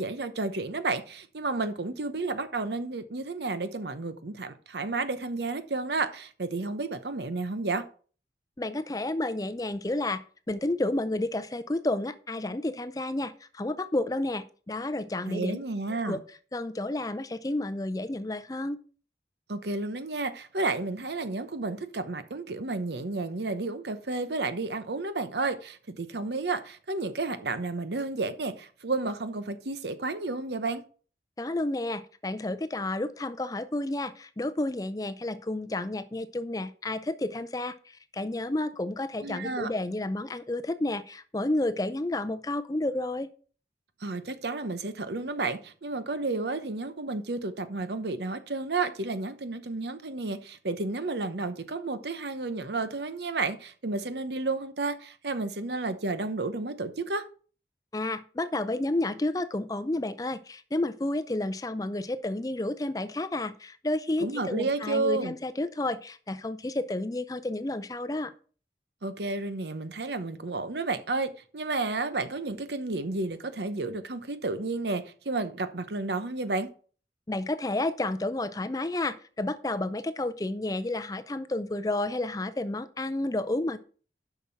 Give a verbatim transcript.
dễ cho trò chuyện đó bạn, nhưng mà mình cũng chưa biết là bắt đầu nên như như thế nào để cho mọi người cũng thoải thoải mái để tham gia hết trơn đó. Vậy thì hông biết bạn có mẹo nào hông vậy? Bạn có thể mời nhẹ nhàng, kiểu là "Mình tính rủ mọi người đi cà phê cuối tuần á, ai rảnh thì tham gia nha, hổng có bắt buộc đâu nè." Đó, rồi chọn địa Hay điểm đó nha. gần chỗ làm á sẽ khiến mọi người dễ nhận lời hơn. Ô kê luôn đó nha. Với lại mình thấy là nhóm của mình thích gặp mặt giống kiểu mà nhẹ nhàng như là đi uống cà phê với lại đi ăn uống đó bạn ơi. Vậy thì không biết á, có những cái hoạt động nào mà đơn giản nè, vui mà không cần phải chia sẻ quá nhiều hông vậy bạn? Có luôn nè, bạn thử cái trò rút thăm câu hỏi vui nha, đố vui nhẹ nhàng hay là cùng chọn nhạc nghe chung nè, ai thích thì tham gia. Cả nhóm á, cũng có thể chọn cái chủ À. đề như là món ăn ưa thích nè, mỗi người kể ngắn gọn một câu cũng được rồi. Ờ, chắc chắn là mình sẽ thử luôn đó bạn. Nhưng mà có điều á, thì nhóm của mình chưa tụ tập ngoài công việc nào hết trơn đó, chỉ là nhắn tin ở trong nhóm thôi nè. Vậy thì nếu mà lần đầu chỉ có một tới hai người nhận lời thôi á nha bạn, thì mình sẽ nên đi luôn hông ta? Hay là mình sẽ nên là chờ đông đủ rồi mới tổ chức á? À, bắt đầu với nhóm nhỏ trước á, cũng ổn nha bạn ơi. Nếu mà vui á, thì lần sau mọi người sẽ tự nhiên rủ thêm bạn khác à. Đôi khi á, Cũng chỉ hợp cần lý một á vài người tham chứ. gia trước thôi là không khí sẽ tự nhiên hơn cho những lần sau đó. OK rồi nè, mình thấy là mình cũng ổn đó bạn ơi. Nhưng mà á, bạn có những cái kinh nghiệm gì để có thể giữ được không khí tự nhiên nè, khi mà gặp mặt lần đầu hông vậy bạn? Bạn có thể á, chọn chỗ ngồi thoải mái ha, rồi bắt đầu bằng mấy cái câu chuyện nhẹ như là hỏi thăm tuần vừa rồi hay là hỏi về món ăn, đồ uống mà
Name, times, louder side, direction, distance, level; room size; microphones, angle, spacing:
voice 1, 0.0-7.8 15.3-16.2 19.5-30.8 39.2-39.7 44.0-57.2 64.2-65.3 69.0-76.7, right 3 dB, 75° right, 0.9 m, -31 dB
voice 2, 8.6-10.2 10.5-15.6 16.0-16.2 16.5-18.8 31.4-43.3 57.9-68.3 77.3-83.8, left 2 dB, 20° left, 0.5 m, -31 dB
7.2 x 5.9 x 5.8 m
head